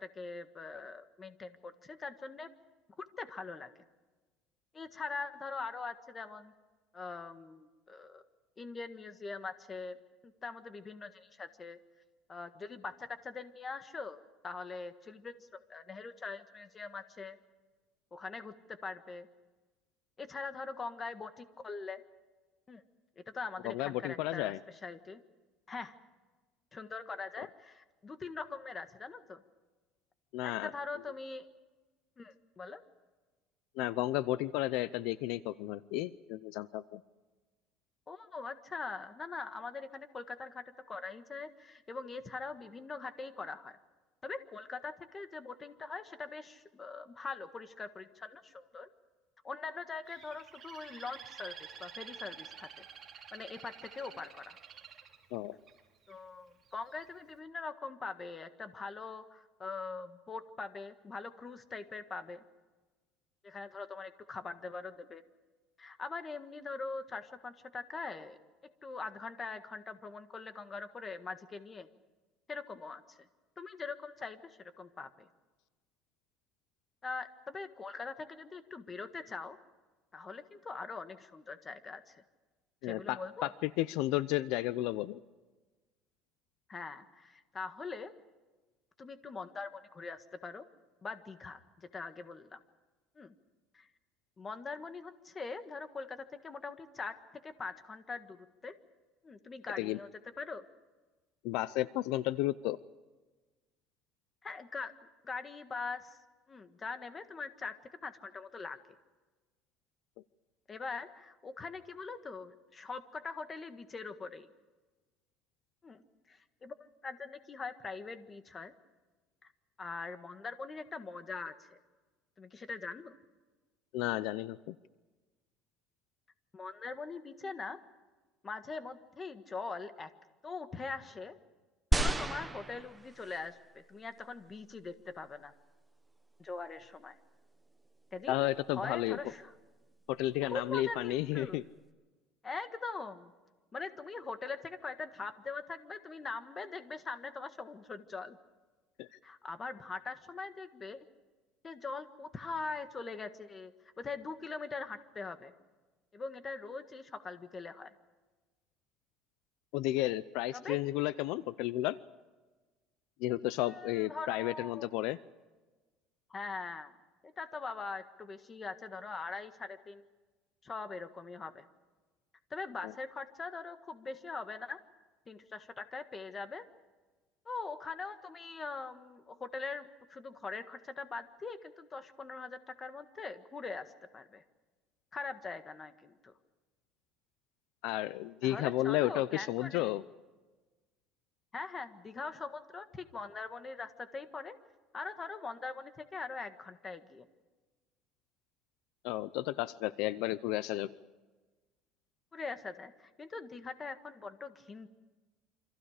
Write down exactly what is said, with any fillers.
টাকে মেনটেন করছে, যার জন্য ঘুরতে ভালো লাগে। এছাড়া ধরো আরো আছে, যেমন ইন্ডিয়ান মিউজিয়াম আছে, তার মধ্যে বিভিন্ন জিনিস আছে। যদি বাচ্চা কাচ্চাদের নিয়ে আসো তাহলে চিলড্রেন্স নেহেরু চাইল্ড মিউজিয়াম আছে, ওখানে ঘুরতে পারবে। এছাড়া ধরো গঙ্গায় বোটিং করলে, হুম এটা তো আমাদের এখানকার স্পেশালিটি। হ্যাঁ, সুন্দর করা যায়। দু তিন রকমের আছে জানো তো। একটা ধরো তুমি, হুম বলো। না, গঙ্গা বোটিং করা যায় এটা দেখি নাই কখনো আর কি, জানতাম না। ও আচ্ছা, না না, আমাদের এখানে কলকাতার ঘাটে তো করাই যায়, এবং এছাড়াও বিভিন্ন ঘাটেই করা হয়। তবে কলকাতা থেকে যে বোটিংটা হয় সেটা বেশ ভালো, পরিষ্কার পরিচ্ছন্ন, সুন্দর। অন্যান্য জায়গায় ধরো শুধু ওই লঞ্চ সার্ভিস বা ফেরি সার্ভিস থাকে, মানে এপার থেকে ওপার করা। তো গঙ্গায় তুমি বিভিন্ন রকম পাবে, একটা ভালো বোট পাবে, ভালো ক্রুজ টাইপের পাবে, যেখানে ধরো তোমার একটু খাবার দেবারও দেবে। আবার এমনি ধরো চারশো পাঁচশো টাকায় একটু আধ ঘন্টা এক ঘন্টা ভ্রমণ করলে গঙ্গার ওপরে মাঝিকে নিয়ে, সেরকমও আছে। তুমি যেরকম চাইবে সেরকম পাবে। তবে কলকাতা থেকে যদি একটু বেরোতে চাও তাহলে কিন্তু আরো অনেক সুন্দর জায়গা আছে, সেগুলো বলবো। প্রাকৃতিক সৌন্দর্যের জায়গাগুলো বলো। হ্যাঁ, তাহলে তুমি একটু মন্দারমণি ঘুরে আসতে পারো, বা দীঘা, যেটা আগে বললাম। হুম মন্দারমণি হচ্ছে ধরো কলকাতা থেকে মোটামুটি চার থেকে পাঁচ ঘন্টার দূরত্বে। হুম তুমি গাড়ি নিয়েও যেতে পারো। বাসে পাঁচ ঘন্টার দূরত্ব? হ্যাঁ, গাড়ি বাস হুম যা নেবে তোমার চার থেকে পাঁচ ঘন্টা মতো লাগে। এবার ওখানে কি বলো তো, সবকটা হোটেলই বিচের ওপরেই। হুম এবং তার জন্য কি হয়, প্রাইভেট বিচ হয়। আর মন্দারমণির একটা মজা আছে, তুমি কি সেটা জানো? না, জানি না। মন্দারমণি বিচে না মাঝে মধ্যেই জল এত উঠে আসে, তোমার হোটেল অব্দি চলে আসবে, তুমি আর তখন বিচই দেখতে পাবে না জোয়ারের সময়। এটা তো ভালোই, হোটেল থেকে নামলেই পানি। একদম, মানে তুমি হোটেলের থেকে কয়েকটা ধাপ দেওয়া থাকবে, তুমি নামবে দেখবে সামনে তোমার সমুদ্রের জল। আবার ভাটার সময় দেখবে যে জল কোথায় চলে গেছে, কোথায় দু কিলোমিটার হাঁটতে হবে, এবং এটা রোজই সকাল বিকেলে হয়। ওদিকে প্রাইস রেঞ্জ গুলো কেমন হোটেলগুলোর, যেহেতু সব প্রাইভেটের মধ্যে পড়ে? হ্যাঁ, এটা তো বাবা একটু বেশি আছে, ধরো আড়াই সাড়ে তিন সব এরকমই হবে। তবে বাসের খরচা ধরো খুব বেশি হবে না, তিনশো চারশো টাকায় পেয়ে যাবে। তো ওখানেও তুমি হোটেলের শুধু ঘরের খরচাটা বাদ দিয়ে কিন্তু দশ পনেরো হাজার টাকার মধ্যে ঘুরে আসতে পারবে, খারাপ জায়গা নয় কিন্তু। আর দীঘা বললে ওটাও কি সমুদ্র? হ্যাঁ হ্যাঁ, দীঘাও সমুদ্র, ঠিক মন্দারমণির রাস্তাতেই পড়ে, আরো ধরো মন্দারমণি থেকে আরো এক ঘন্টা এগিয়ে। ও, তত কাছাকাছি, একবারে ঘুরে আসা যাবে। ঘুরে আসা যায়, কিন্তু দীঘাটা এখন বড্ড ঘিন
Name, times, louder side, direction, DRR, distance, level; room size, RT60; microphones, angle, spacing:
voice 1, 0.0-2.5 3.2-3.7 4.7-6.5 6.9-8.2 8.6-10.0 10.2-11.8 12.3-17.4 18.1-19.3 20.2-22.0 22.7-22.8 23.2-24.5 24.8-25.2 25.7-26.0 26.7-29.4 30.4-31.5 32.2-32.8 38.1-43.8 44.2-48.9 49.4-52.8 53.2-54.6 56.1-62.4 63.4-65.2 65.8-68.4 68.6-71.9 72.5-73.3 73.6-75.3 77.0-79.6 80.1-82.2 82.8-83.5 86.7-88.1 89.0-90.6 91.0-92.6 93.1-93.3 93.7-93.9 94.4-98.8 99.2-100.1 100.4-100.6 104.4-104.9 105.2-106.2 106.5-107.8 108.0-108.8 110.7-114.5 115.8-116.0 116.3-118.7 119.8-121.8 122.4-123.1 126.5-127.8 128.4-130.1 130.4-131.3 131.9-135.5 136.4-137.1 138.1-138.3 138.7-139.5 140.4-141.6 142.4-143.3 143.7-148.4 149.2-151.0 151.6-153.7 154.0-155.5 156.1-157.9 160.5-160.8 163.6-164.9 166.3-166.9 167.2-170.1 170.6-171.6 172.5-174.8 175.3-176.7 177.4-184.4 185.1-186.3 188.4-190.0 191.5-194.6 194.9-197.2 202.3-204.9, left 4 dB, 20° left, 9 dB, 1.6 m, -42 dB
voice 2, 23.6-24.6 27.4-27.5 30.3-30.7 33.8-37.0 55.3-55.6 82.8-85.2 99.8-100.0 101.4-102.8 123.9-124.8 138.3-139.2 140.1-141.6 149.0-149.1 159.7-162.0 163.2-165.2 172.8-172.9 187.8-190.0 199.0-200.9, left 16 dB, 70° left, 16 dB, 0.6 m, -33 dB
Bird, 50.1-56.1 56.7-57.1, right 7 dB, 30° right, 3.7 m, -50 dB
sound 1, 131.9-133.4 134.2-134.3, right 2 dB, 10° right, 1.1 m, -31 dB
28.5 x 25.5 x 5.0 m, 1.2 s
cardioid pair, 150°, 0 cm